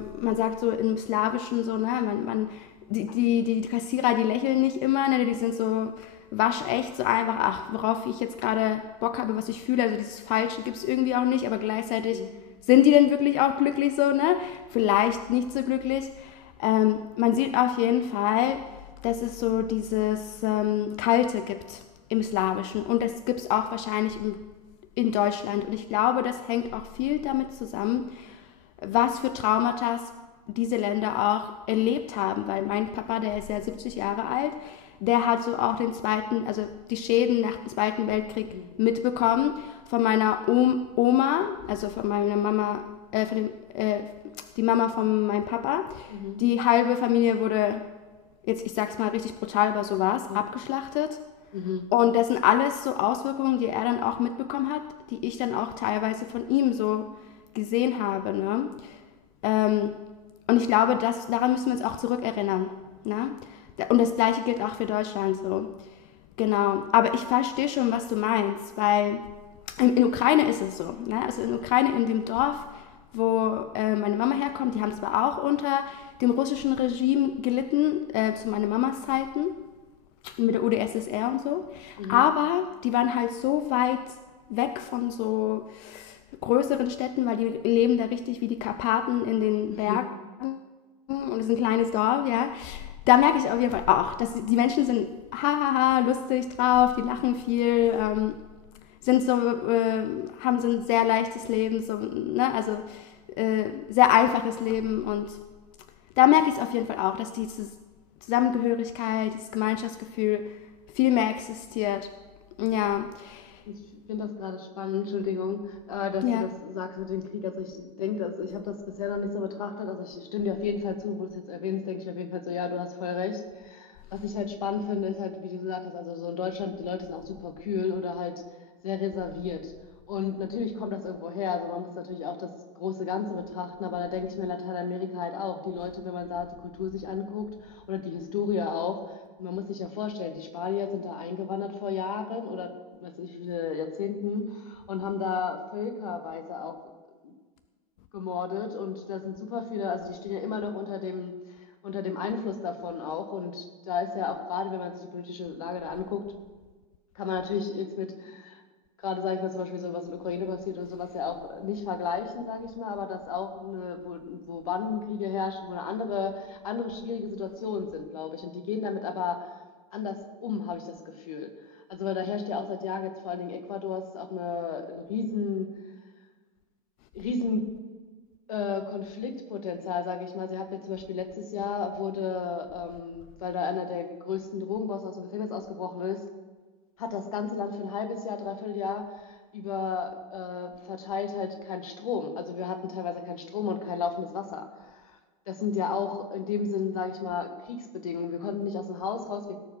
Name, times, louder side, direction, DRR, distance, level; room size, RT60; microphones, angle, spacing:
voice 1, 0.0-12.3 12.7-18.7 19.0-21.8 22.1-24.4 25.0-28.5 28.8-30.1 30.5-38.5 38.8-42.9 43.1-47.8 48.5-51.2 51.9-57.1 57.5-59.0 59.4-59.9 60.5-62.7 63.0-65.9 66.4-69.2 69.7-72.9 73.1-79.6 80.2-84.0 84.5-90.0 90.4-90.6 91.1-98.4 99.0-105.4 106.2-107.7 108.3-110.6 110.9-112.1 112.6-113.6 116.2-116.5, left 12 dB, 35° left, 12 dB, 0.5 m, -25 dB
voice 2, 46.1-46.4 50.3-50.4 51.5-51.9 82.0-82.3 89.8-90.0 113.6-128.3 128.8-129.7 130.1-132.5 132.7-146.7 147.2-147.3 148.1-156.2 157.1-158.6 159.0-169.5 169.9-175.7 177.1-177.6 178.5-186.2 187.0-195.1 195.5-199.6, left 6 dB, 60° left, 7 dB, 1.7 m, -32 dB
17.5 x 7.0 x 6.2 m, 1.3 s
figure-of-eight pair, 90°, 21 cm